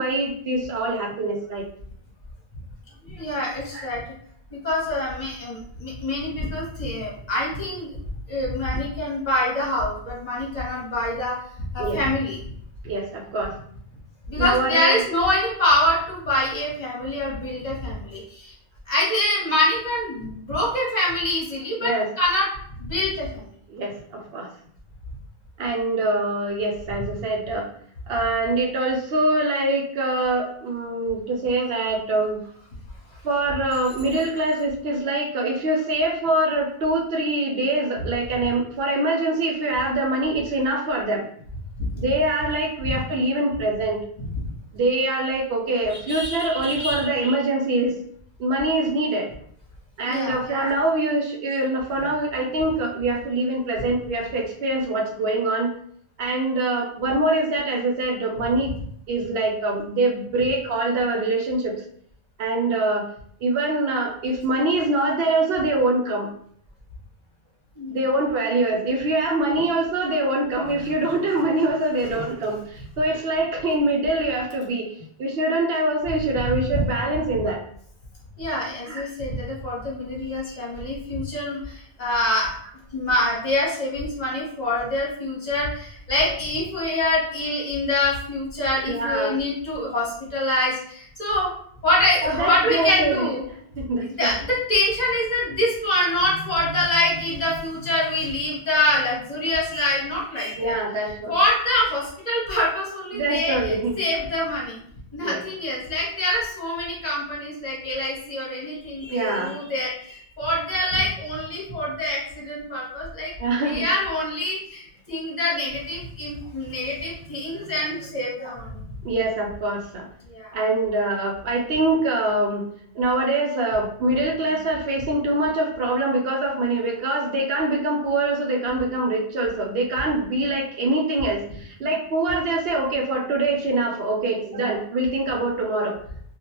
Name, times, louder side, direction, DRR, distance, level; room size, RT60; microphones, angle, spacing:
voice 1, 0.0-1.7 3.7-3.9 11.8-12.0 12.8-13.6 14.4-15.0 21.8-22.1 23.7-24.5 25.6-27.7 28.1-32.5 33.2-41.3 42.0-44.0 44.7-47.9 48.4-49.3 50.0-55.7 56.2-58.7 59.1-61.8 62.4-63.1 63.4-66.3 67.9-77.6 78.9-79.1 88.8-89.4 92.2-93.3 93.8-94.4 100.6-101.4 103.1-104.0 105.2-105.4 109.1-109.6 113.4-113.9 119.0-120.1 120.5-136.0, right 2 dB, 75° right, 1 dB, 0.8 m, -24 dB
voice 2, 3.0-4.0 4.5-8.0 8.3-11.4 11.7-12.4 14.3-18.5 18.9-22.5 22.8-23.5 25.9-26.0 41.8-42.1 42.8-43.0 46.1-47.0 50.0-50.4 67.7-68.0 70.8-70.9 78.4-82.5 82.9-91.5 91.8-93.4 94.1-100.7 101.3-104.8 105.1-113.3 113.6-118.9 120.3-120.5, left 1 dB, 45° left, -4 dB, 1.0 m, -25 dB
2.9 x 2.4 x 2.8 m, 0.63 s
omnidirectional pair, 1.0 m